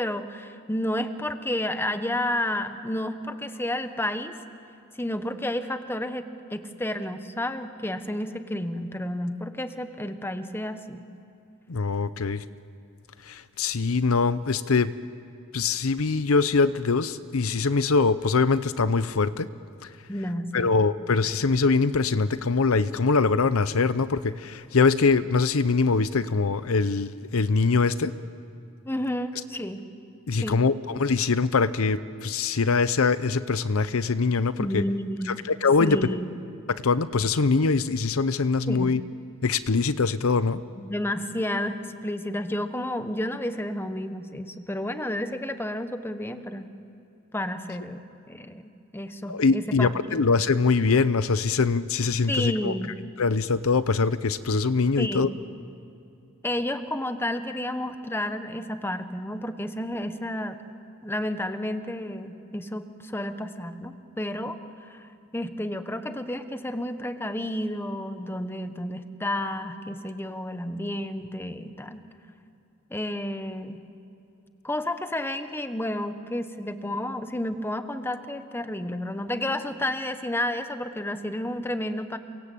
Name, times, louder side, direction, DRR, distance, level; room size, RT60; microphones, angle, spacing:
voice 1, 0.0-4.3 5.0-11.0 20.1-20.8 28.8-29.8 30.4-30.6 34.6-35.4 35.8-36.3 38.7-38.9 40.8-46.7 47.3-50.2 52.3-52.9 55.0-55.4 56.4-60.6 61.0-64.6 64.9-72.0 72.9-73.8 74.6-82.2, left 1 dB, 10° left, 9 dB, 1.2 m, -31 dB
voice 2, 11.7-12.4 13.2-14.9 15.5-19.5 19.8-19.9 20.5-28.1 30.3-34.8 35.3-36.1 36.7-39.0 39.4-40.6 49.3-52.7 53.2-55.3, left 4 dB, 70° left, 14 dB, 0.7 m, -23 dB
28.5 x 24.0 x 8.5 m, 2.6 s
head